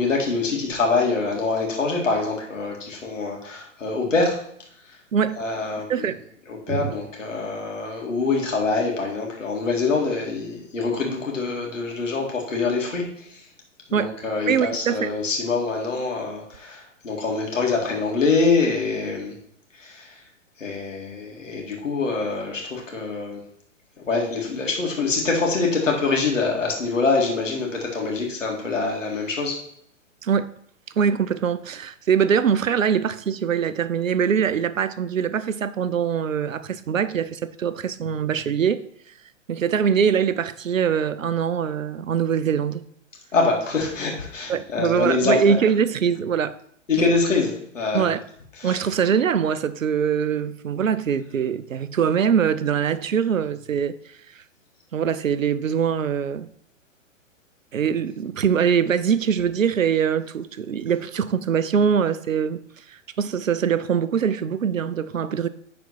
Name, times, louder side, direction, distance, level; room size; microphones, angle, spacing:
voice 1, 0.0-4.4 5.4-6.1 6.5-13.4 13.9-19.4 19.7-20.2 20.6-23.4 24.1-29.6 43.3-45.4 46.9-48.1 48.6-48.8, left 4 dB, 70° left, 2.4 m, -25 dB
voice 2, 5.1-5.4 5.9-6.2 6.7-6.9 13.9-14.2 14.4-15.1 30.2-30.5 31.0-38.8 39.5-42.8 44.5-46.6 47.0-47.1 47.9-48.2 48.6-54.0 54.4-54.5 54.9-56.5 57.7-62.6 62.9-65.5, right 7 dB, 80° right, 0.6 m, -23 dB
9.9 x 4.3 x 4.2 m
figure-of-eight pair, 115°, 39 cm